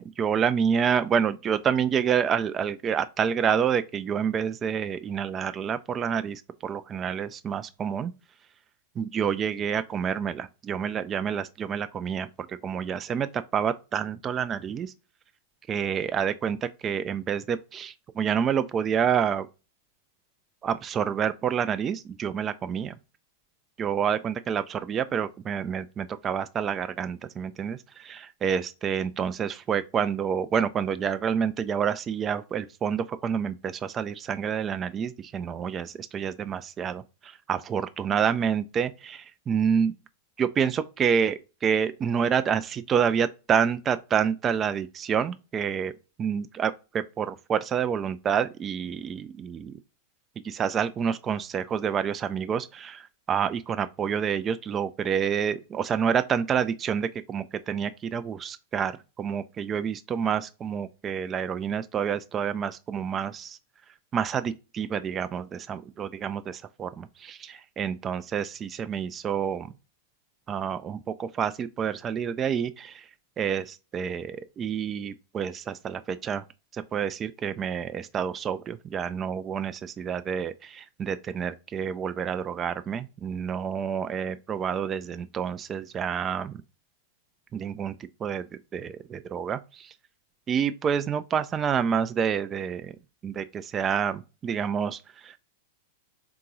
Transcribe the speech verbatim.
Yo la mía, bueno, yo también llegué al al a tal grado de que yo en vez de inhalarla por la nariz, que por lo general es más común, yo llegué a comérmela. Yo me la ya me las yo me la comía, porque como ya se me tapaba tanto la nariz, que haz de cuenta que en vez de como ya no me lo podía absorber por la nariz, yo me la comía. Yo haz de cuenta que la absorbía, pero me me me tocaba hasta la garganta, ¿sí me entiendes? Este, entonces fue cuando, bueno, cuando ya realmente, ya ahora sí, ya el fondo fue cuando me empezó a salir sangre de la nariz, dije: "No, ya es esto ya es demasiado". Afortunadamente, mm, yo pienso que que no era así todavía tanta, tanta la adicción que, mm, ah, que por fuerza de voluntad y y y quizás algunos consejos de varios amigos, ah, y con apoyo de ellos logré, o sea, no era tanta la adicción de que como que tenía que ir a buscar, como que yo he visto más como que la heroína es todavía es todavía más como más más adictiva, digamos, de esa lo digamos de esa forma. Entonces, sí se me hizo, ah, un poco fácil poder salir de ahí, este, y pues hasta la fecha se puede decir que me he estado sobrio, ya no hubo necesidad de, de tener que volver a drogarme, no he probado desde entonces ya ningún tipo de, de- de- de droga y pues no pasa nada más de, de, de que sea, digamos,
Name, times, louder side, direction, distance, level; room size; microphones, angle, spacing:
voice 1, 0.0-8.1 9.0-14.9 15.7-19.5 20.6-22.9 23.8-39.9 40.4-45.9 46.2-49.8 50.4-63.6 64.1-69.7 70.5-73.1 73.4-76.4 76.7-86.6 87.5-88.0 88.2-88.5 88.7-89.9 90.5-93.0 93.2-95.4, right 7 dB, 25° right, 0.3 m, -28 dB
3.7 x 2.9 x 3.8 m
hypercardioid pair, 100°, 0 cm